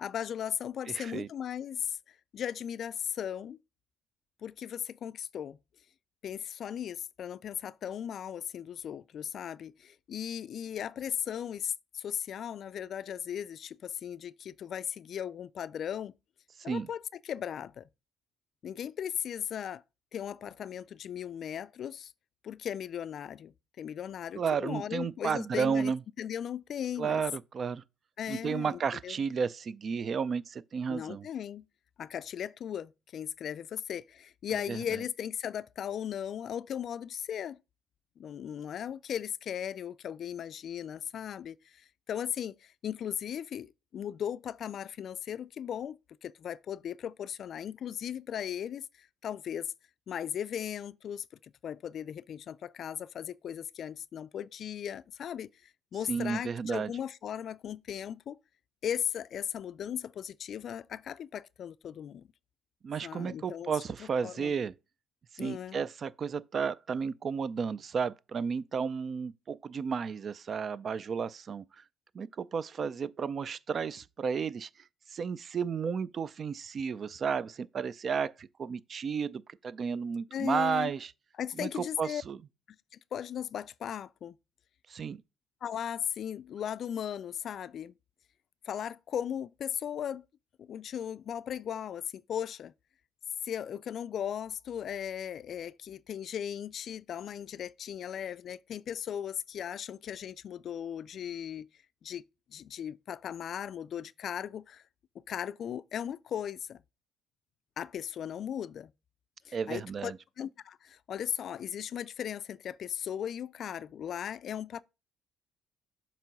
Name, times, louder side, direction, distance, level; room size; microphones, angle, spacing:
voice 1, 0.0-3.6 4.4-5.6 6.2-16.1 16.6-17.9 18.6-19.8 20.1-22.1 22.4-27.2 28.2-29.2 30.9-31.7 32.0-37.6 38.2-49.7 50.1-58.4 58.8-62.3 63.0-63.7 64.0-64.5 65.4-65.8 80.3-80.9 81.4-82.2 83.1-84.4 85.6-87.9 88.7-90.3 90.6-92.7 93.4-101.7 102.0-102.2 102.5-104.8 105.3-106.8 107.8-108.9 109.5-114.8, left 9 dB, 60° left, 0.3 m, -37 dB
voice 2, 0.9-1.3 16.7-16.9 24.4-26.0 27.0-27.8 28.3-31.3 34.7-34.8 56.1-56.9 62.8-64.7 65.3-71.6 72.1-74.7 75.1-81.1 81.6-82.4 84.9-85.2 109.5-110.2, right 6 dB, 45° right, 0.3 m, -33 dB
7.3 x 3.0 x 5.2 m
supercardioid pair, 70°, 0 cm